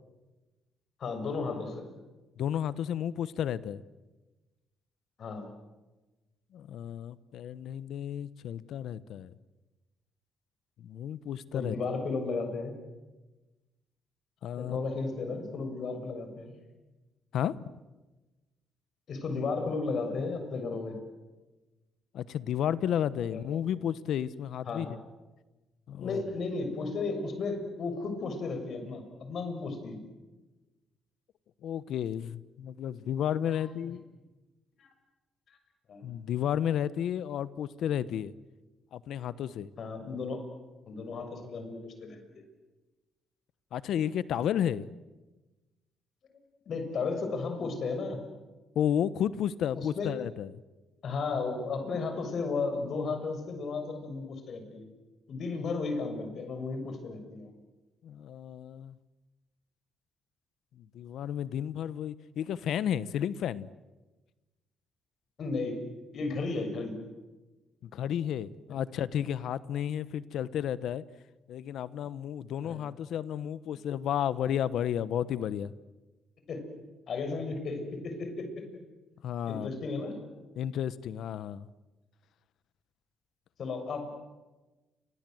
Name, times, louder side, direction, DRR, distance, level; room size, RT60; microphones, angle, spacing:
voice 1, 1.0-1.9 5.2-5.4 11.5-12.7 14.6-16.6 19.1-21.0 23.3-23.4 24.6-24.9 26.0-30.0 33.5-33.9 34.8-34.9 35.9-36.1 39.8-40.4 40.9-42.2 46.3-46.4 46.6-48.2 49.7-50.1 51.0-54.9 55.3-57.5 65.4-65.8 66.1-67.0 72.6-72.8 76.5-76.6 77.1-78.6 79.4-80.2 83.6-84.1, left 4 dB, 60° left, 7 dB, 6.8 m, -34 dB
voice 2, 2.4-3.8 6.5-9.3 10.8-11.8 14.4-14.8 17.3-17.5 22.1-25.0 25.9-26.2 31.6-34.0 36.0-38.3 38.9-39.7 43.7-44.9 48.7-50.5 58.0-59.0 60.8-63.7 67.8-71.0 71.5-75.7 79.2-79.8 80.6-81.7, left 10 dB, 75° left, 17 dB, 1.0 m, -32 dB
29.5 x 25.0 x 7.9 m, 1.1 s
cardioid pair, 90°, 0 cm